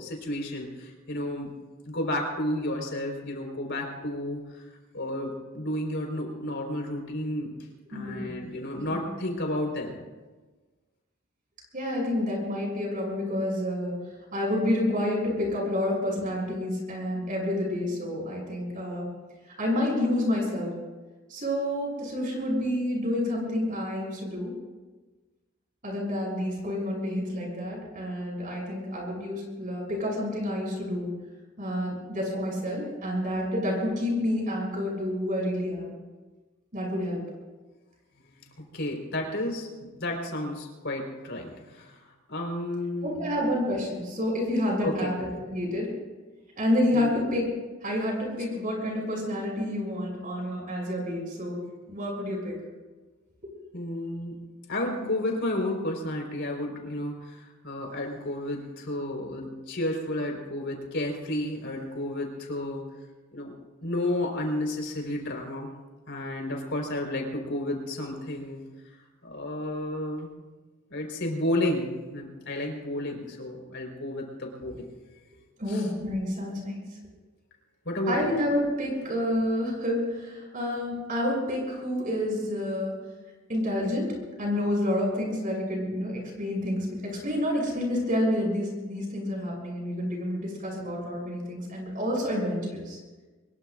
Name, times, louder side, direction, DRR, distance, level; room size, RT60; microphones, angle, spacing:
voice 1, 0.0-1.5 1.8-4.6 4.9-7.5 7.9-10.0 38.6-42.0 42.3-43.2 44.8-45.1 46.9-47.1 53.7-54.4 54.7-62.8 63.3-63.5 63.8-65.7 66.1-68.6 69.2-70.3 70.9-74.9 75.7-75.9 77.8-78.3, left 1 dB, 65° left, 1 dB, 4.3 m, -32 dB
voice 2, 7.9-8.3 8.7-9.0 11.7-13.9 14.3-19.1 19.5-20.8 21.3-24.5 25.8-31.1 31.6-35.9 36.7-37.2 43.0-45.9 46.6-47.5 47.8-51.6 51.9-52.6 75.6-76.8 78.1-83.0 83.5-93.0, left 1 dB, 45° right, -1 dB, 6.6 m, -29 dB
24.5 x 21.5 x 2.5 m, 1.2 s
head